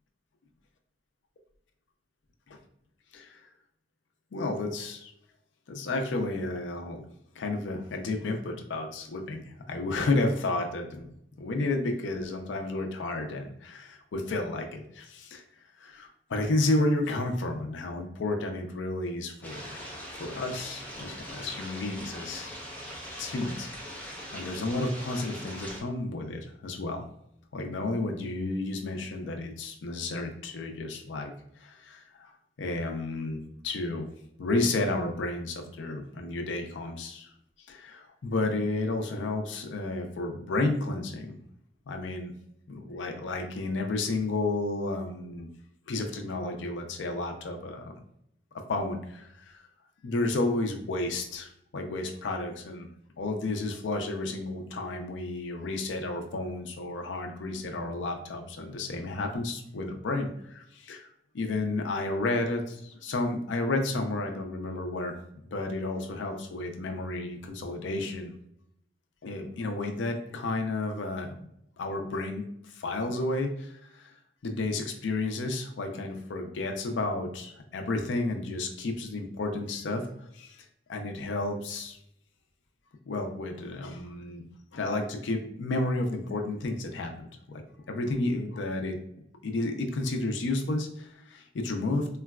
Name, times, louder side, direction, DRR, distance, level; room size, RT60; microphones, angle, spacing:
voice 1, 3.1-3.5 4.3-5.1 5.7-7.0 7.4-11.1 11.4-15.4 15.8-19.8 20.2-22.6 23.2-27.0 27.5-32.3 32.6-34.1 34.4-37.3 37.7-41.4 41.9-42.3 42.7-45.5 45.9-47.9 48.5-49.6 50.0-52.9 53.2-61.1 61.3-65.1 65.5-68.3 69.2-71.4 71.8-74.1 74.4-80.0 80.3-82.0 83.1-84.4 84.7-89.0 89.4-92.1, left 2 dB, 85° left, 3 dB, 0.5 m, -32 dB
sound 1, 19.4-25.8, equal, 10° left, 0.7 m, -41 dB
3.8 x 2.2 x 2.3 m, 0.75 s
head